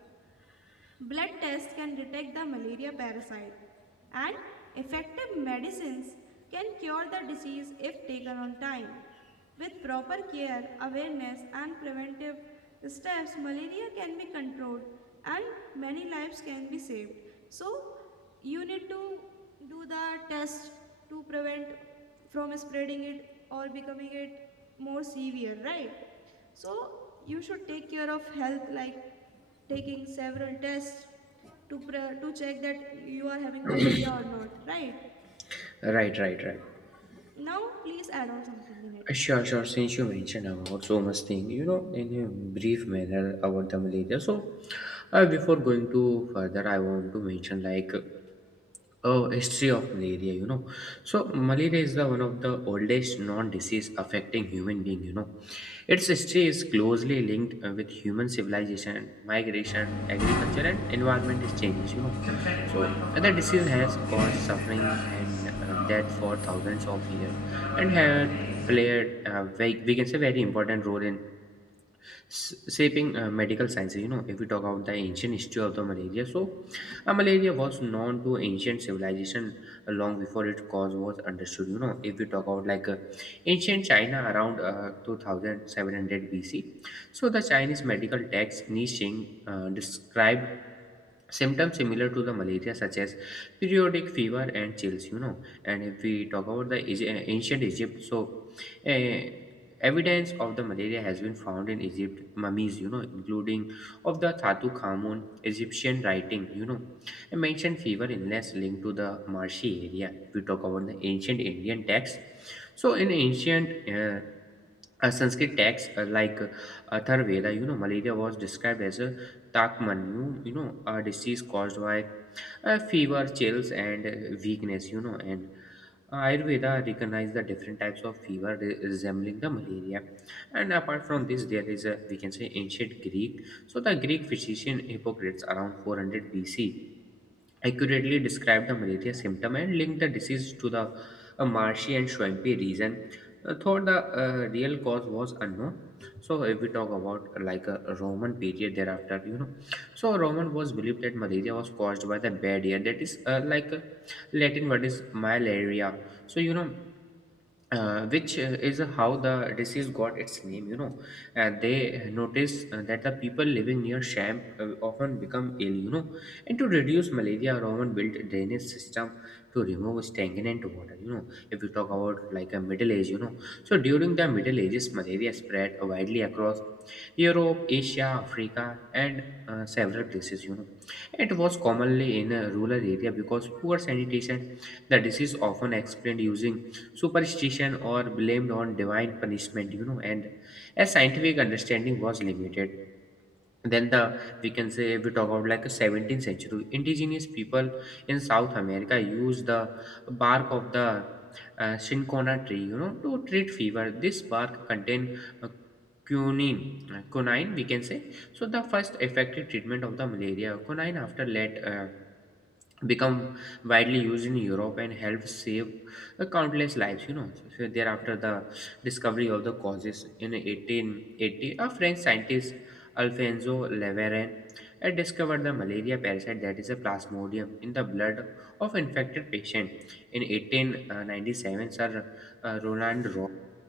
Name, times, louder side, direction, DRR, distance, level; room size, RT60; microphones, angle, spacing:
voice 1, 1.0-3.5 4.1-4.4 4.7-6.0 6.5-9.0 9.6-12.4 12.8-14.9 15.2-17.1 17.5-17.8 18.4-19.2 19.6-20.7 21.1-21.7 22.3-23.2 23.5-24.3 24.8-25.9 26.6-26.9 27.2-28.9 29.7-31.1 31.7-34.9 37.4-39.2, right 3 dB, 75° right, 4 dB, 1.1 m, -36 dB
voice 2, 33.6-34.1 35.5-36.6 37.1-37.2 39.1-48.0 49.0-68.4 68.7-71.2 72.0-90.5 91.3-98.3 98.6-99.3 99.8-106.8 107.1-114.2 115.0-122.1 122.4-136.7 137.6-153.8 154.1-156.0 156.4-156.7 157.7-176.6 176.9-192.7 193.6-201.1 201.3-205.5 206.1-211.9 212.8-233.3, equal, ahead, 4 dB, 0.7 m, -29 dB
sound 1, 59.6-68.8, left 2 dB, 40° left, 2.1 m, -31 dB
29.0 x 18.0 x 9.6 m, 2.1 s
head